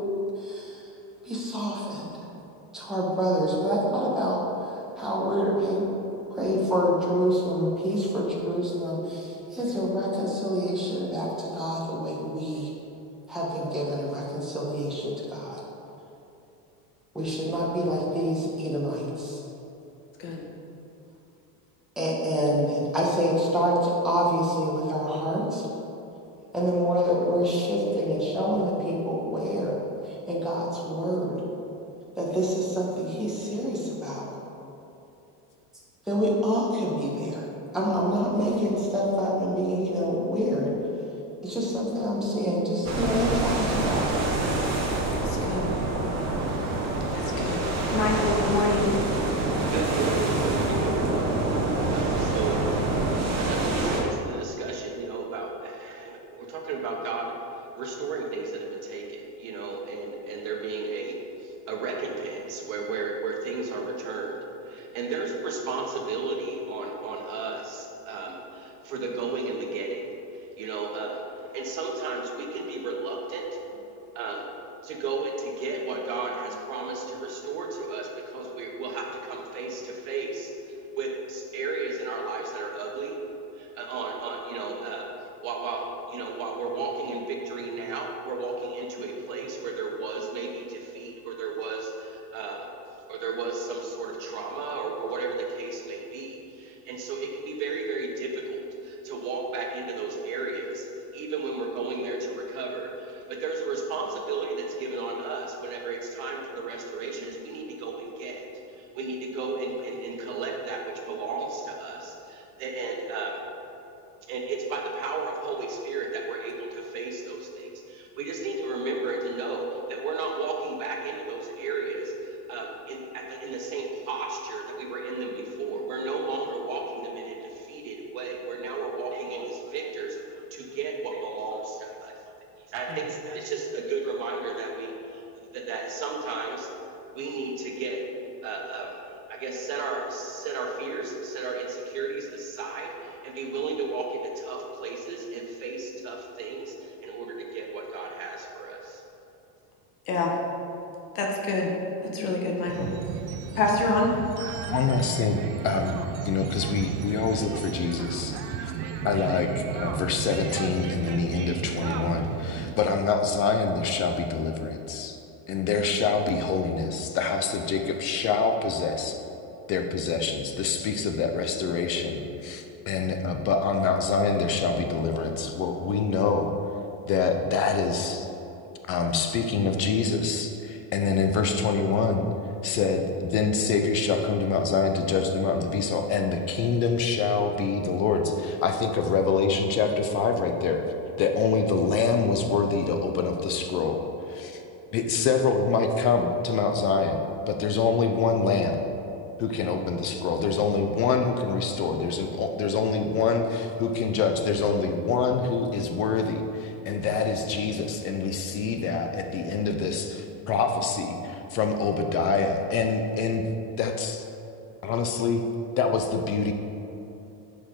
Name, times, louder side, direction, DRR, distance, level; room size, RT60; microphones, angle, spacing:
voice 1, 0.4-0.9 1.2-2.1 2.7-4.4 5.0-5.9 6.3-12.7 13.3-15.6 17.1-19.4 22.0-25.6 26.5-29.8 30.1-31.4 32.2-34.3 36.1-37.5 37.7-40.8 41.4-44.4, equal, ahead, -6 dB, 1.2 m, -27 dB
sound 1, 42.8-54.0, right 2 dB, 35° right, 1.3 m, -26 dB
voice 2, 45.2-45.7 47.1-47.6 47.9-48.9 132.9-133.0 150.1-150.3 151.1-151.7 152.0-152.9 153.5-154.1, left 3 dB, 75° left, 0 dB, 1.4 m, -26 dB
voice 3, 49.7-51.3 51.8-52.5 53.1-73.8 74.1-74.4 74.8-80.5 80.9-83.2 83.5-85.1 85.4-92.7 93.1-113.4 114.3-132.1 132.7-135.2 135.5-136.7 137.1-138.0 138.4-139.0 139.3-149.0, right 3 dB, 65° right, 1 dB, 1.4 m, -33 dB
sound 2, 152.7-162.7, right 8 dB, 85° right, 0.7 m, -34 dB
voice 4, 154.7-158.7 159.0-165.2 165.5-169.2 169.7-176.5 177.0-178.3 178.9-182.3 182.6-190.8 191.2-194.0 194.3-194.6 194.9-198.8 199.4-213.4 213.8-214.2 214.8-215.4 215.7-216.5, left 5 dB, 30° left, 6 dB, 0.4 m, -25 dB
10.5 x 5.1 x 3.8 m, 2.9 s
cardioid pair, 165°, 46 cm